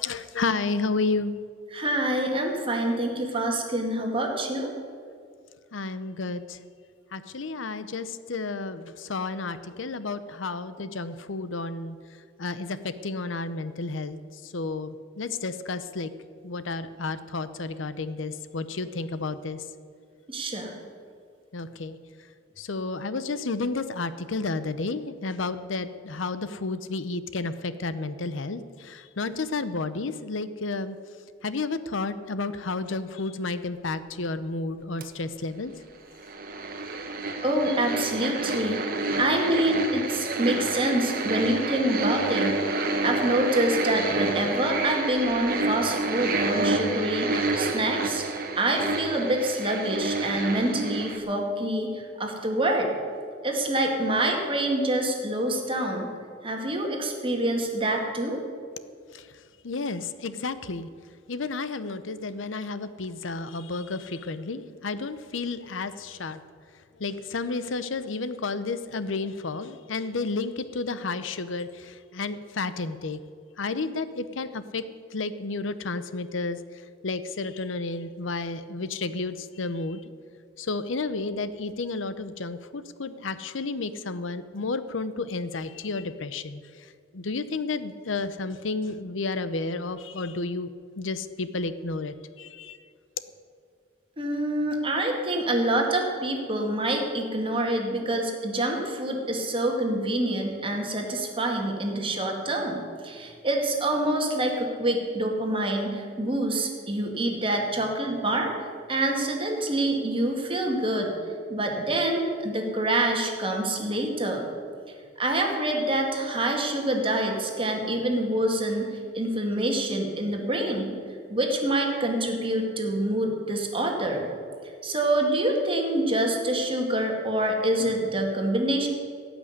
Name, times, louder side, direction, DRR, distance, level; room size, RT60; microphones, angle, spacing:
voice 1, 0.0-1.4 5.7-6.6 7.1-12.0 12.4-16.1 16.4-19.6 21.5-22.0 22.6-31.0 31.4-35.7 59.1-59.3 59.6-60.9 61.3-66.4 67.0-73.2 73.6-74.8 75.1-76.6 77.0-80.0 80.6-86.9 87.1-90.7 91.0-92.8, left 3 dB, 80° left, 13 dB, 0.8 m, -31 dB
voice 2, 1.7-4.7 20.3-20.7 37.4-38.8 39.2-42.6 43.0-48.2 48.6-52.9 53.4-56.1 56.4-58.4 94.2-108.5 108.9-111.1 111.5-114.5 115.2-120.9 121.3-124.3 124.8-128.9, right 1 dB, 30° right, 1 dB, 2.1 m, -26 dB
sound 1, 35.0-35.1 36.2-51.2, right 2 dB, 50° right, 1.3 m, -29 dB
17.0 x 6.2 x 9.5 m, 2.1 s
head